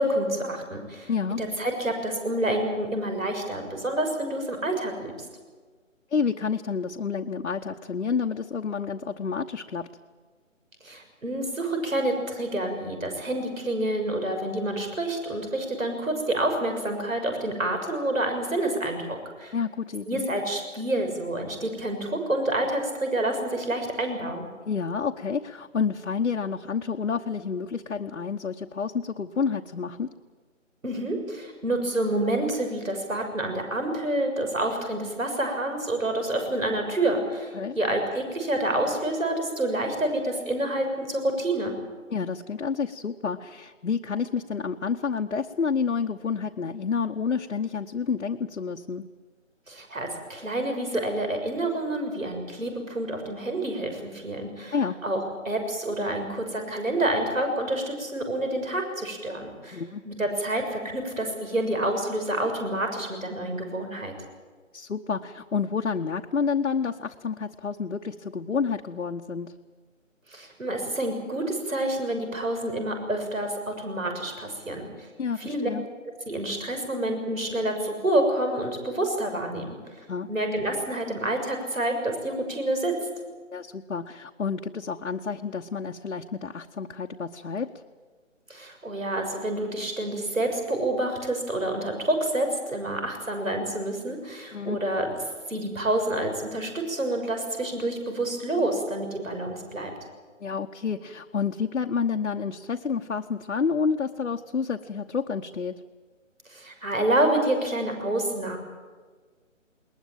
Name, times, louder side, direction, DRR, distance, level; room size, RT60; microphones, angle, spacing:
voice 1, 0.0-1.1 1.4-5.1 10.8-19.6 20.1-24.5 30.8-41.8 49.7-54.8 55.0-64.1 70.3-75.1 75.4-75.7 76.3-79.8 80.3-82.9 88.5-95.1 95.5-99.9 106.5-108.6, right 1 dB, 85° right, 5 dB, 6.6 m, -28 dB
voice 2, 1.1-1.4 6.1-9.9 19.5-20.3 24.7-30.1 37.5-37.8 42.1-49.1 54.7-55.0 59.7-60.0 64.7-69.6 75.2-75.9 80.1-80.3 83.5-87.8 94.5-94.8 100.4-105.8, left 5 dB, 75° left, 2 dB, 1.1 m, -29 dB
20.5 x 20.0 x 9.0 m, 1.4 s
figure-of-eight pair, 150°, 39 cm